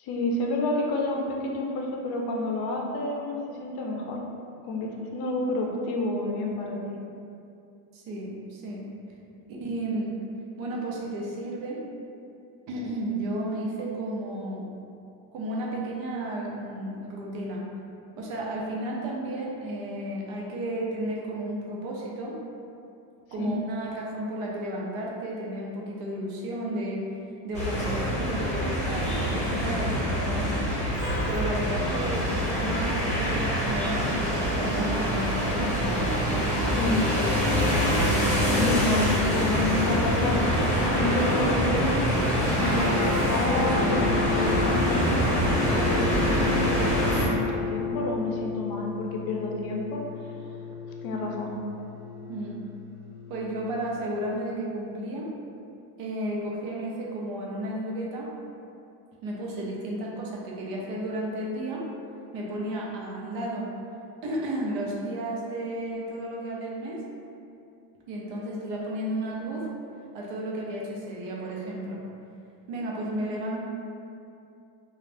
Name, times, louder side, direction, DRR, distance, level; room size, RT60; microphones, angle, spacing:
voice 1, 0.0-4.2 4.6-7.0 23.4-23.6 36.6-37.1 38.5-40.4 40.9-42.0 42.5-50.0 51.0-51.6, left 2 dB, 50° left, 0 dB, 0.5 m, -29 dB
voice 2, 7.9-8.8 9.6-10.1 10.6-11.8 12.7-14.6 15.3-17.6 18.2-22.4 23.3-27.0 27.4-30.6 31.3-36.1 38.5-38.7 52.3-52.6 53.3-55.3 56.0-58.3 59.2-61.9 62.3-63.7 64.2-67.0 68.1-69.7 70.1-72.0 72.7-73.6, right 1 dB, 70° right, -3 dB, 0.8 m, -33 dB
sound 1, 27.5-47.2, equal, 15° left, 1.1 m, -25 dB
Guitar, 42.5-54.0, left 4 dB, 35° right, 1.3 m, -33 dB
3.2 x 2.4 x 2.6 m, 2.6 s
supercardioid pair, 105°, 48 cm